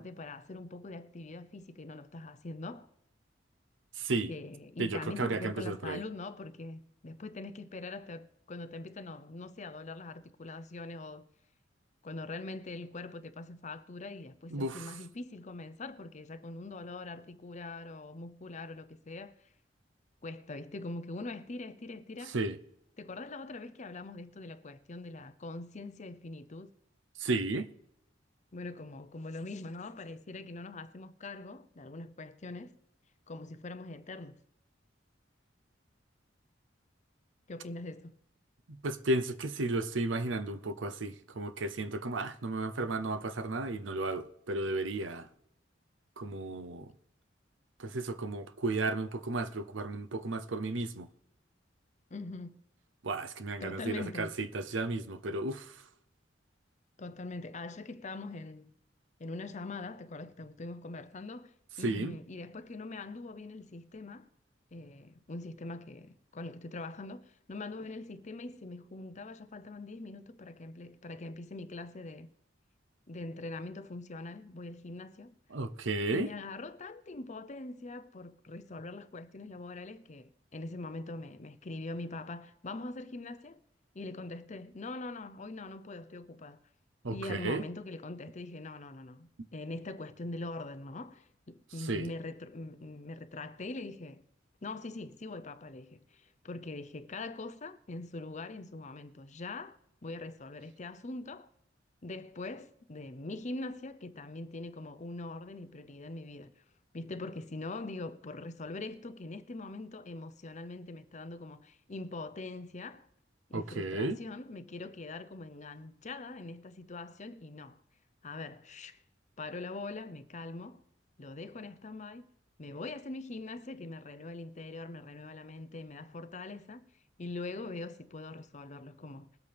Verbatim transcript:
para hacer un poco de actividad física y no lo estás haciendo. Sí, Eh, sí, y yo creo que también habría que también por la empezar por salud, ahí. ¿no? Porque después tenés que esperar hasta cuando te empiezan, no, no sé, a doler las articulaciones o cuando realmente el cuerpo te pase factura y después se hace más Uf, difícil comenzar porque ya con un dolor articular o muscular o lo que sea, cuesta, ¿viste? Como que uno estira, estira, estira. sí, ¿Te acordás la otra vez que hablamos de esto de la cuestión de la conciencia de finitud? sí, Bueno, como, como lo mismo, ¿no? Pareciera que no nos hacemos cargo de algunas cuestiones como si fuéramos eternos. ¿Qué opinas de eso? pues pienso que sí, lo estoy imaginando un poco así, como que siento como, ah, no me voy a enfermar, no va a pasar nada y no lo hago, pero debería como, pues eso, como cuidarme un poco más, preocuparme un poco más por mí mismo. Ujú. Buah, es que me dan ganas de ir a sacar Totalmente, citas ya mismo, pero uff, totalmente. Ayer que estábamos en, en una llamada, ¿te acuerdas que estuvimos conversando? Y, sí, y después que no me anduvo bien el sistema, eh, un sistema que, con el que estoy trabajando, no me anduvo bien el sistema y se me juntaba, ya faltaban diez minutos para que, emple- para que empiece mi clase de, de entrenamiento funcional, voy al gimnasio. ok, Y me agarró tanta impotencia por resolver las cuestiones laborales que en ese momento me, me escribió mi papá, ¿vamos a hacer gimnasia? Y le contesté, no, no, no, hoy no, no puedo, estoy ocupada. Y ok, al momento que le contesté dije, no, no, no, no, en esta cuestión del orden, ¿no? Me, sí, retro- me retracté y le dije, no, sí, sí, sí voy, papá, le dije. Porque dije, cada cosa en su lugar y en su momento. Ya voy a resolver este asunto después de mi gimnasia, que también tiene como un orden y prioridad en mi vida. ¿Viste? Porque si no, digo, por resolver esto que en este momento emocionalmente me está dando como impotencia y ok, frustración, me quiero quedar como enganchada en esta situación y no. A ver, shh, paro la bola, me calmo, lo dejo en stand-by, me voy a hacer mi gimnasia que me renueva el interior, me renueva la mente, me da fortaleza y luego veo si puedo resolverlo. Es como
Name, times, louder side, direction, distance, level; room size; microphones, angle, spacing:
voice 1, 0.0-2.9 4.3-11.2 12.0-19.3 20.2-22.4 23.0-26.7 28.5-32.8 33.3-34.4 37.5-38.1 52.1-52.6 53.6-54.3 57.0-58.7 59.2-64.3 64.7-72.3 73.1-75.4 76.1-83.6 83.9-86.6 87.1-94.2 94.6-101.5 102.0-106.6 106.9-113.1 113.5-117.8 118.2-119.0 119.4-120.8 121.2-122.3 122.6-126.9 127.2-129.3, left 2 dB, 40° left, 0.7 m, -43 dB
voice 2, 4.0-4.3 4.8-6.0 14.5-14.9 22.3-22.6 27.2-27.7 38.8-45.3 46.2-46.9 47.8-51.1 53.0-55.7 61.8-62.2 75.5-76.3 87.0-87.6 91.9-92.1 113.5-114.2, right 2 dB, 90° right, 0.8 m, -33 dB
21.0 x 8.2 x 3.5 m
head